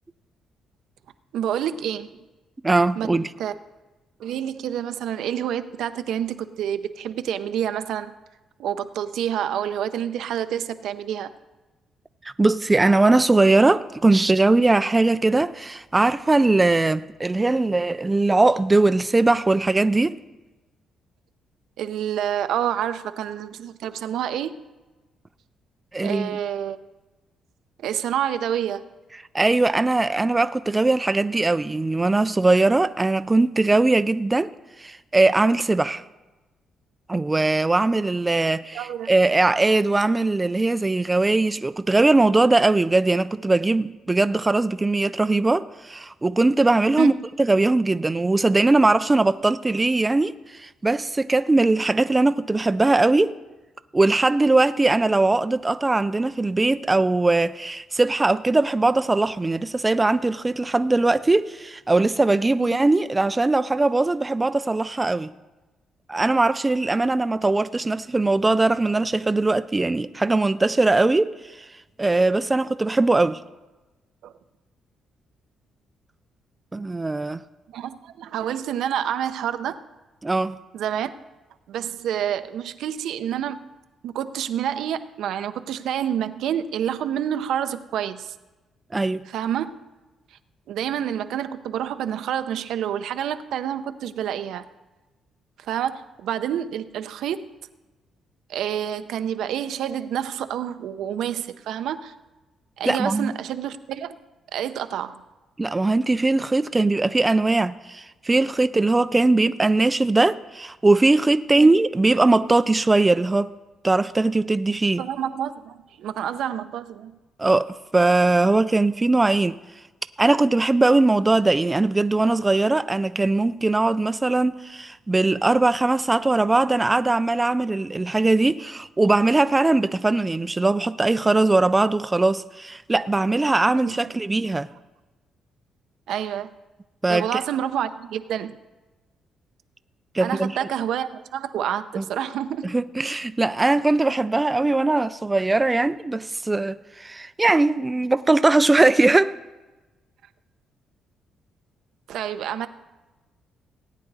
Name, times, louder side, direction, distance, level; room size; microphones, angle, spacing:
voice 1, 1.3-2.1 3.0-3.1 3.4-3.5 4.2-8.1 8.6-11.3 21.8-24.5 26.0-26.8 27.8-28.8 38.7-39.1 47.0-47.1 62.5-62.8 74.2-74.3 77.7-79.8 80.7-81.1 81.7-83.6 84.0-88.3 89.3-89.7 90.7-94.6 95.6-97.5 98.5-102.1 102.8-104.2 104.5-105.2 111.5-111.7 115.0-117.1 133.8-134.1 136.1-136.5 137.1-138.5 140.2-142.7 152.1-152.7, right 10 dB, 80° right, 0.6 m, -28 dB
voice 2, 2.6-3.3 12.2-20.2 25.9-26.4 29.3-34.5 34.8-36.0 37.1-53.4 53.9-65.3 66.1-71.3 71.6-71.7 72.0-73.4 76.7-77.4 80.2-80.6 88.9-89.3 102.9-103.3 105.6-113.5 113.8-115.0 117.4-119.6 120.2-134.7 137.0-137.4 140.1-140.6 142.0-142.1 142.6-149.3, right 2 dB, 20° right, 0.4 m, -20 dB
17.5 x 9.2 x 4.0 m
cardioid pair, 90°, 0 cm